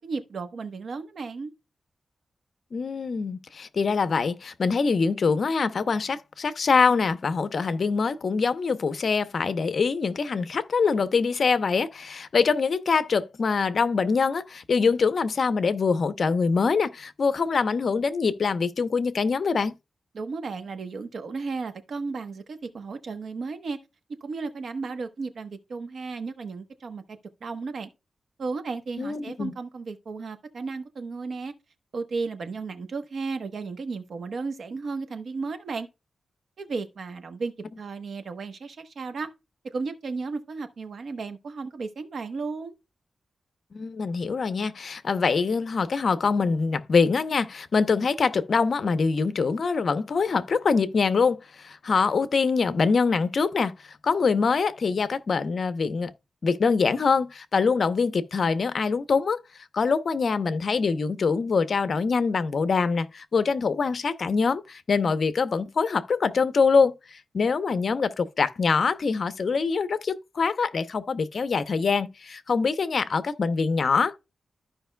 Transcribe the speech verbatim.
cái nhịp độ của bệnh viện lớn đó bạn. Ừm, thì ra là vậy. Mình thấy điều dưỡng trưởng á ha, phải quan sát sát sao nè và hỗ trợ thành viên mới cũng giống như phụ xe phải để ý những cái hành khách á, lần đầu tiên đi xe vậy á. Vậy trong những cái ca trực mà đông bệnh nhân á, điều dưỡng trưởng làm sao mà để vừa hỗ trợ người mới nè, vừa không làm ảnh hưởng đến nhịp làm việc chung của như cả nhóm vậy bạn? Đúng á bạn, là điều dưỡng trưởng đó ha, là phải cân bằng giữa cái việc mà hỗ trợ người mới nè, nhưng cũng như là phải đảm bảo được cái nhịp làm việc chung ha, nhất là những cái trong mà ca trực đông đó bạn. Thường á bạn thì họ sẽ phân Ừm. công công việc phù hợp với khả năng của từng người nè, ưu tiên là bệnh nhân nặng trước ha, rồi giao những cái nhiệm vụ mà đơn giản hơn cho thành viên mới đó bạn. Cái việc mà động viên kịp thời nè, rồi quan sát sát sao đó, thì cũng giúp cho nhóm là phối hợp hiệu quả này bạn, cũng không có bị gián đoạn luôn. Ừm, mình hiểu rồi nha. À, vậy hồi cái hồi con mình nhập viện á nha, mình từng thấy ca trực đông á, mà điều dưỡng trưởng á vẫn phối hợp rất là nhịp nhàng luôn. Họ ưu tiên nhờ bệnh nhân nặng trước nè, có người mới á thì giao các bệnh, à, viện à, việc đơn giản hơn và luôn động viên kịp thời nếu ai lúng túng á. Có lúc á nha, mình thấy điều dưỡng trưởng vừa trao đổi nhanh bằng bộ đàm nè, vừa tranh thủ quan sát cả nhóm, nên mọi việc á vẫn phối hợp rất là trơn tru luôn. Nếu mà nhóm gặp trục trặc nhỏ thì họ xử lý rất dứt khoát á, để không có bị kéo dài thời gian. Không biết á nha, ở các bệnh viện nhỏ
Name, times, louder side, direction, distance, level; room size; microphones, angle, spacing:
voice 1, 0.0-1.5 20.1-23.8 24.1-27.9 28.4-31.5 31.9-35.9 36.6-39.3 39.7-42.7, right 4 dB, 70° right, 1.0 m, -34 dB
voice 2, 2.7-19.7 29.0-29.5 43.7-56.1 56.4-59.4 59.7-74.2, left 5 dB, 60° left, 0.7 m, -24 dB
14.0 x 5.2 x 2.2 m
wide cardioid pair, 110°, 0 cm